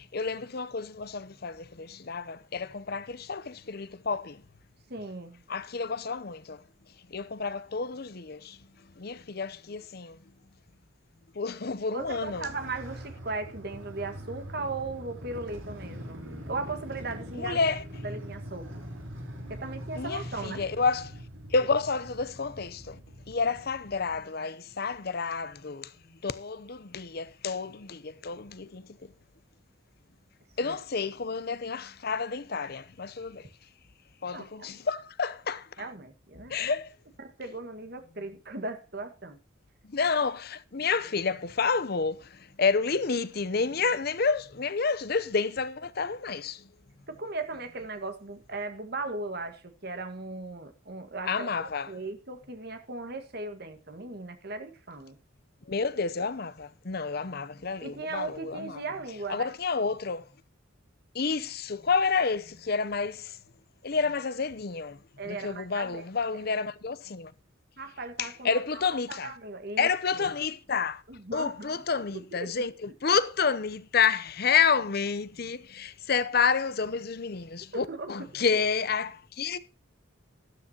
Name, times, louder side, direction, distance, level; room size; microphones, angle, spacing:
voice 1, 0.0-4.4 5.5-6.6 7.1-8.6 9.0-10.2 11.3-12.5 17.3-17.8 20.0-21.1 21.5-23.0 23.3-29.1 30.6-33.5 34.2-35.9 36.5-36.9 39.8-46.7 51.2-51.9 55.7-58.8 59.3-60.2 61.1-63.4 63.8-65.0 65.2-67.3 68.2-69.3 69.8-71.0 71.3-79.6, left 5 dB, 50° left, 0.7 m, -29 dB
voice 2, 4.9-5.4 11.9-17.6 18.0-18.8 19.5-20.7 30.6-30.7 34.3-34.8 35.8-36.8 37.2-39.4 47.1-55.2 57.8-59.5 65.2-66.0 67.8-68.6 68.9-69.9 70.1-70.3 71.1-71.7 72.1-72.7 77.7-78.1, right 3 dB, 50° right, 1.7 m, -37 dB
Motorcycle, 12.0-24.2, equal, 75° right, 4.0 m, -42 dB
13.0 x 12.5 x 2.9 m
head